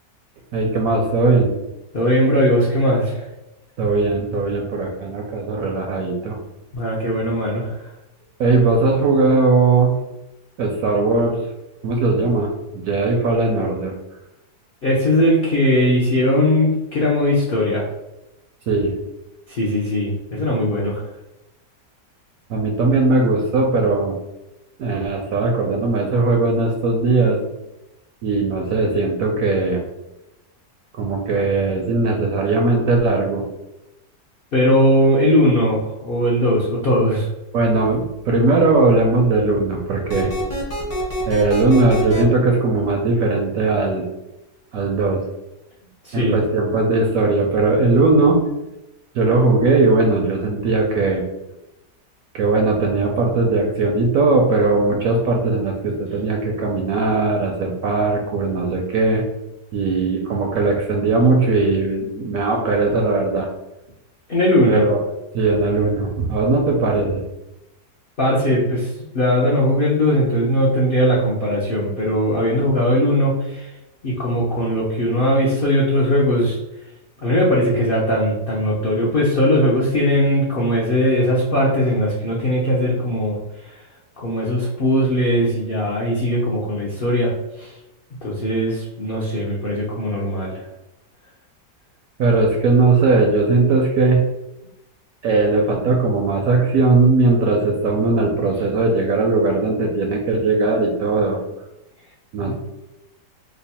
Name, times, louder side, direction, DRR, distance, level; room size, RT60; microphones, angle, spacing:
voice 1, 0.5-1.5 3.8-6.4 8.4-9.9 10.6-11.4 11.8-13.9 18.7-18.9 22.5-24.2 24.8-27.4 28.2-29.8 31.0-33.4 37.5-40.3 41.3-44.1 44.7-45.2 46.1-48.4 49.1-51.2 52.3-59.2 59.7-63.5 64.7-65.0 65.3-67.2 92.2-94.2 95.2-101.4 102.3-102.5, right 3 dB, 70° right, 1 dB, 0.8 m, -19 dB
voice 2, 1.9-3.3 6.7-7.7 14.8-17.9 19.5-21.0 34.5-37.3 46.0-46.4 64.3-64.8 68.2-68.9 69.1-73.7 74.0-76.6 77.2-83.4 84.2-87.7 88.2-90.6 102.4-102.5, equal, 70° left, -4 dB, 0.5 m, -19 dB
sound 1, 40.1-42.2, left 1 dB, 15° left, 0.6 m, -26 dB
3.0 x 2.2 x 4.1 m, 0.94 s
omnidirectional pair, 1.9 m